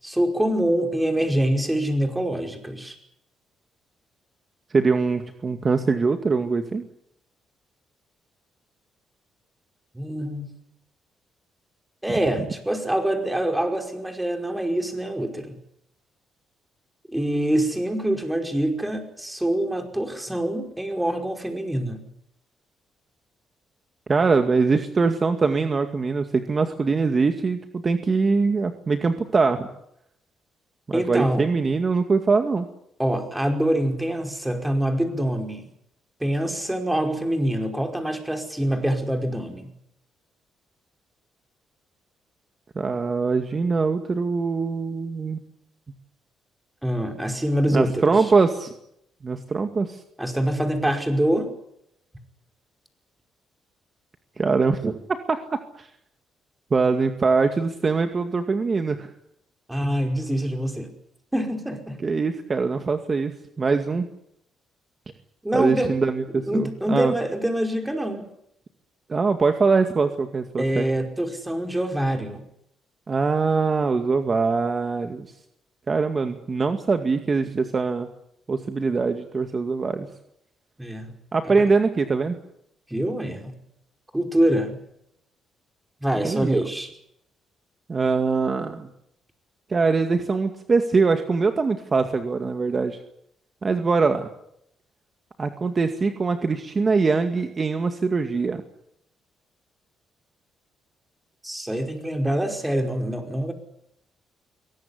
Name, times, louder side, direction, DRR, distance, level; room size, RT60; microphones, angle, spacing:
voice 1, 0.0-3.0 9.9-10.5 12.0-15.6 17.1-22.0 30.9-31.5 33.0-35.6 36.2-39.7 46.8-48.3 50.2-51.5 59.7-60.9 61.3-62.0 65.4-65.9 66.5-68.3 70.6-72.4 80.8-81.2 81.4-81.7 82.9-83.6 84.1-84.8 86.0-86.9 101.4-103.5, right 1 dB, 10° right, 5 dB, 5.1 m, -25 dB
voice 2, 4.7-6.8 24.1-29.7 30.9-32.7 42.8-45.4 47.7-48.7 49.2-50.0 54.4-55.0 55.3-55.4 55.8-55.9 56.7-59.1 62.0-63.3 63.6-64.1 65.5-67.1 69.1-70.9 73.1-75.3 75.9-78.1 78.5-80.1 81.3-82.4 86.2-86.6 87.9-88.9 89.7-93.0 93.6-94.3 95.4-98.6, right 4 dB, 35° right, 6 dB, 2.1 m, -22 dB
23.0 x 18.5 x 9.9 m, 0.77 s
cardioid pair, 90°, 0 cm